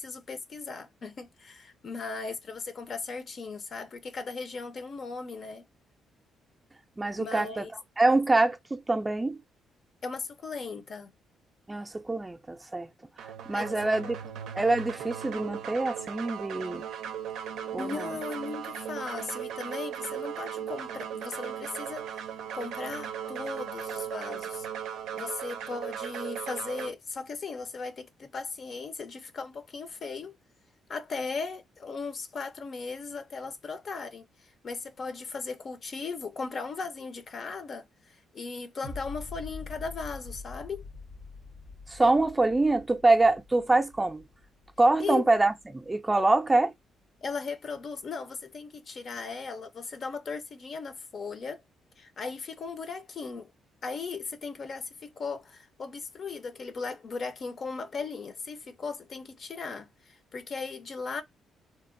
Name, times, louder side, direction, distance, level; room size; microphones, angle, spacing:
voice 1, 0.0-5.6 7.2-7.7 10.0-11.1 13.5-13.7 14.0-14.1 17.8-22.1 22.5-24.7 25.1-30.4 30.9-40.8 45.0-45.3 47.2-51.6 52.0-53.5 53.8-61.2, left 4 dB, 50° left, 0.6 m, -37 dB
voice 2, 7.0-7.6 8.0-9.4 11.7-12.9 13.5-14.2 14.6-16.8 17.7-18.1 41.9-44.3 44.8-46.7, right 2 dB, 15° right, 0.4 m, -25 dB
sound 1, 13.2-26.9, right 9 dB, 85° right, 0.4 m, -37 dB
sound 2, 38.8-45.9 46.3-46.4, left 4 dB, 80° left, 1.0 m, -45 dB
2.9 x 2.0 x 2.5 m
cardioid pair, 90°, 0 cm